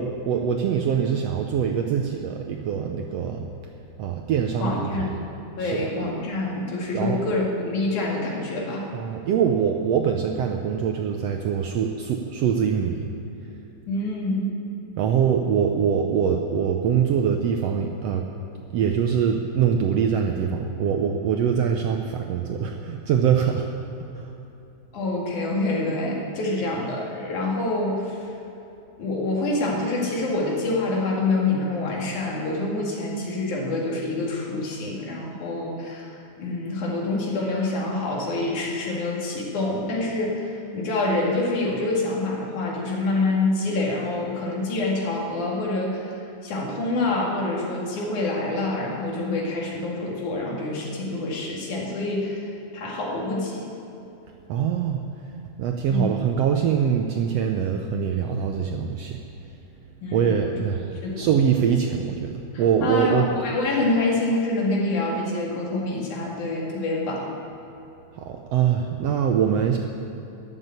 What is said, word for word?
我我听你说你是想要做一个自己的一个那个啊、呃、电商网站，对网站就是用个人独立站的感觉吧。嗯，因为我我本身干的工作就是在做数数数字运营。嗯。然后我我我我工作的地方呃，也就是弄独立站的地方，我我我就在商法工作，正正好。OK OK 对，就是这样的。然后我我会想，就是其实我的计划的话都没有你那么完善，我就目前其实整个就是一个雏形，然后嗯很多东西都没有想好，所以迟迟没有启动。但是你知道人就是有这个想法的话，就是慢慢积累，然后可能机缘巧合或者想通了，或者说机会来了，然后就会开始动手做，然后这个事情就会实现，所以还好我不急。哦，那挺好的，很高兴今天能和你聊到这些东西，我也受益匪浅，我觉得。我我我我也很开心，就是能跟你聊这些，沟通一下，对，特别棒。好啊、呃，那我们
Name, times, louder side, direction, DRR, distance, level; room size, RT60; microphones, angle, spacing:
voice 1, 0.0-3.4 4.0-5.1 5.4-5.9 6.9-7.2 8.9-13.1 15.0-18.2 18.7-23.7 24.1-24.3 54.5-55.0 55.6-59.2 60.1-63.3 68.2-69.8, right 7 dB, 75° right, 3 dB, 1.5 m, -23 dB
voice 2, 4.6-5.2 5.6-8.9 13.9-14.5 24.9-28.3 29.0-46.1 46.4-52.4 52.7-53.7 55.9-56.1 60.0-60.6 61.0-61.3 62.5-67.4, left 2 dB, 70° left, -2 dB, 3.6 m, -26 dB
13.5 x 7.2 x 9.7 m, 2.9 s
omnidirectional pair, 3.6 m